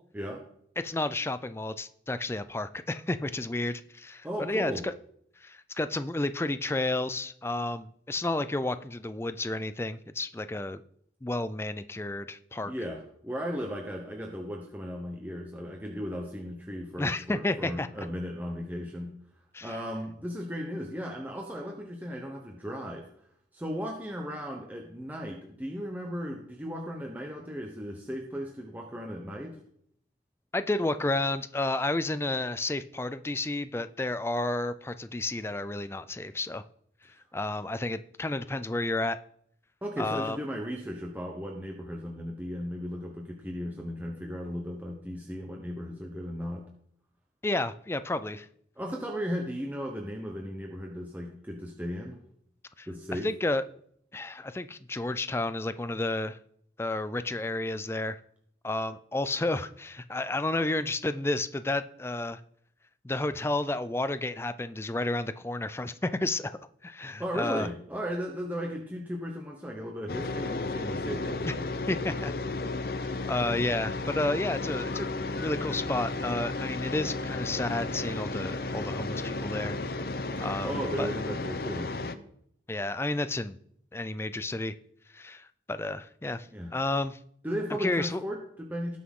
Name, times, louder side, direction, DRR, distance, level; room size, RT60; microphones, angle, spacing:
voice 1, 0.8-4.9 5.4-10.8 11.2-12.7 17.0-17.9 19.5-19.8 30.5-36.6 37.3-39.2 40.0-40.4 47.4-48.5 52.8-52.9 53.2-53.6 54.1-56.4 56.8-58.2 58.6-62.4 63.0-66.5 66.8-67.7 71.4-71.5 71.9-72.3 73.3-75.1 75.4-79.8 80.4-81.1 82.7-83.6 83.9-84.7 85.1-86.5 86.7-87.2 87.8-88.2, left 2 dB, 15° left, 12 dB, 0.4 m, -31 dB
voice 2, 4.2-4.8 12.6-19.1 19.6-23.1 23.5-29.6 39.8-46.7 48.8-52.2 52.9-53.3 67.2-71.6 80.4-82.2 86.5-86.7 87.4-89.0, equal, 10° right, 0 dB, 1.0 m, -36 dB
sound 1, 70.1-82.2, left 2 dB, 55° left, 0.7 m, -33 dB
18.5 x 6.2 x 3.8 m, 0.67 s
head